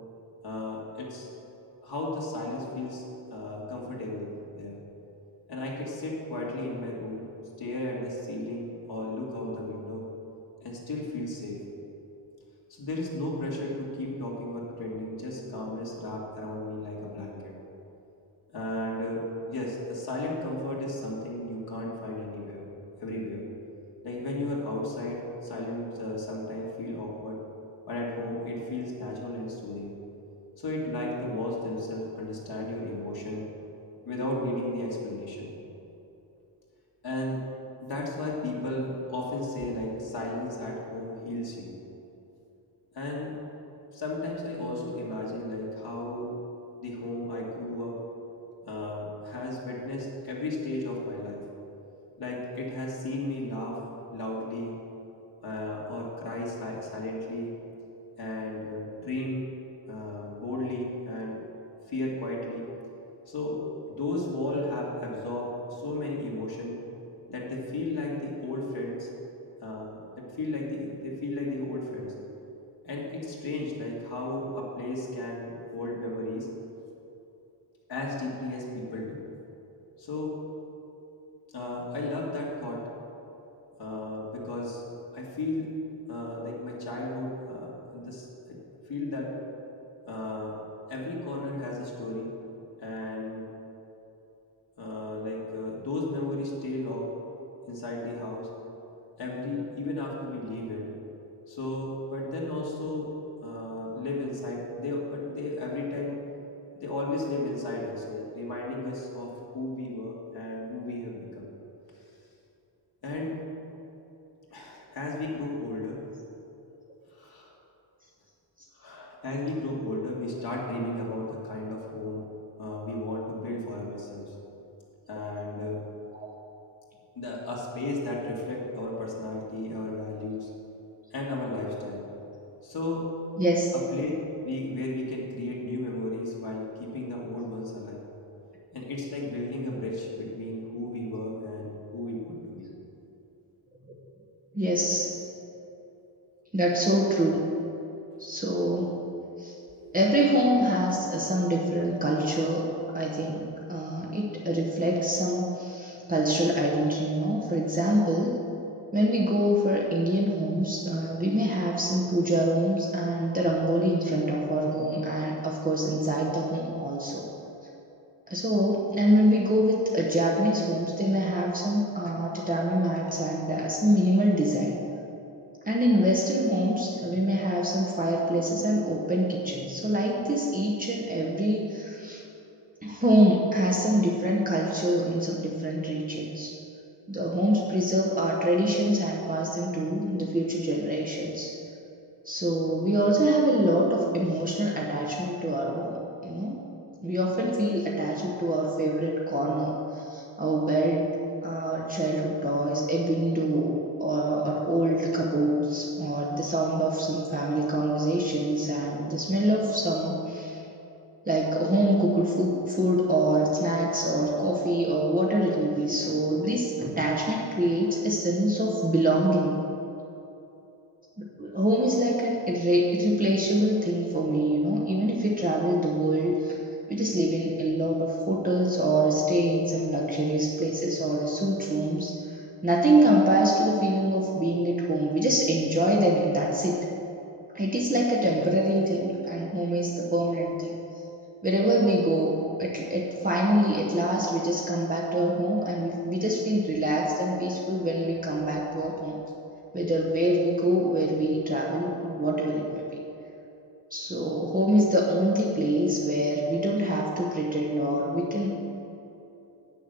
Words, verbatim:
Uh, it's how the silence feels uh, comfortable there. And I could sit quietly in my room, stare at the ceiling, or look out the window and still feel safe. So there is no pressure to keep talking or pretending, just calmness wrapped around me like a blanket. And uh, yes, the silent comfort is something you can't find anywhere, everywhere. Like when you are outside, silence uh, sometimes feel awkward, but at home it feels natural and soothing. So it like the walls themselves understand your emotion without needing the explanation. And that's why people often say like silence at home heals you. And sometimes I also imagine like how the home I grew up uh, has witnessed every stage of my life. Like it has seen me laugh loudly uh, or cry si- silently and uh, dream uh, boldly and fear quietly. So those walls have absorbed so many emotions that they feel like the old friends. Uh, that feel like the they feel like the old friends. And it's strange like how a place can hold memories as deeply as people do. So uh, I love that thought uh, because I feel uh, like my childhood. Uh, this I feel that uh, every corner has a story, and uh, like uh, those memories stay locked inside the house every even after we leave it. So but then also uh, live inside they but they every time they always live inside us, like reminding us of who we were and who we have become. And as we grow older as we grow older we start dreaming about the kind of home uh, we want to build for ourselves, and uh, the a space that reflect our personality, our values, and our lifestyle. So a Yes. place we, where we can create new memories while keeping the old ones alive. And it's like building a bridge between who we were and who we want to be. Yes, that's so true. So every home has uh, some different culture. I think uh, it reflects some cultural identity. You know, for example, when we go for Indian homes, uh, we may have some puja rooms and the rangoli in front of our home, and of course inside the home also. So, and when we go with uh, Japanese homes, they may have some uh, tatami mats and uh, some minimal design. And in Western homes, we may have some fireplaces and open kitchens. So, like this, each and every home has some different culture in some different regions. The homes preserve our traditions and pass them to the future generations. So, we also have a lot of emotional attachment to our home. You know, we often feel attached to our favorite corner, our bed, our childhood toys, a window, or, or old cupboards, or the sound of some family conversations, and the smell of some like home cooked food, food or snacks or coffee or whatever it may be. So this attachment creates a sense of belonging. Home is like an irre- irreplaceable thing for me, you know. Even if we travel the world, we just live in a lot of hotels or stay in some luxurious places or suite rooms. Nothing compares to the feeling of being at home. We just enjoy them and that's it. It is like a temporary thing, and home is the permanent thing. Wherever we go, it, it finally at last we just come back to our home, and we, we just feel relaxed and peaceful when we come back to our home, whether where we go, where we travel, or whatever it may be. So home is the only place where we don't have to pretend, or we can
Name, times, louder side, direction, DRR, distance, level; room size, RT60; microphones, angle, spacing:
voice 1, 0.4-1.3 1.8-3.0 3.3-4.8 5.5-7.3 7.6-10.1 10.6-11.6 12.7-17.5 18.5-22.6 23.0-23.5 24.0-27.4 27.9-29.9 30.6-33.5 34.0-35.5 37.0-37.4 37.8-41.7 42.9-43.4 43.9-46.3 46.8-48.0 48.6-51.4 52.2-53.8 54.1-54.8 55.4-57.6 58.2-59.5 59.9-61.4 61.9-62.7 63.3-63.6 64.0-66.8 67.3-69.1 69.6-72.1 72.8-76.5 77.9-79.2 80.0-80.3 81.5-82.9 83.8-84.8 85.1-85.7 86.1-88.6 88.9-89.3 90.1-90.6 90.9-92.3 92.8-93.5 94.8-97.1 97.7-98.5 99.2-100.9 101.5-103.1 103.4-106.2 106.7-111.5 113.0-113.4 114.5-116.0 117.1-117.5 118.7-122.3 122.6-124.3 125.1-125.8 127.2-130.5 131.1-132.0 132.6-133.1 133.7-134.1 134.4-138.0 138.7-142.7 149.7-150.0, left 2 dB, 50° left, -4 dB, 2.3 m, -34 dB
voice 2, 133.4-133.7 144.5-145.1 146.5-147.4 148.2-149.0 149.4-149.5 149.9-158.4 158.9-167.2 168.3-174.8 175.6-182.2 182.8-186.6 187.1-191.5 192.2-196.0 196.2-196.6 197.0-201.1 201.4-210.6 211.3-219.6 221.2-226.6 226.9-236.8 237.5-241.0 241.4-249.2 249.7-253.0 253.9-258.5, right 1 dB, 20° right, -3 dB, 1.0 m, -25 dB
9.3 x 6.8 x 6.8 m, 2.9 s
wide cardioid pair, 150°, 48 cm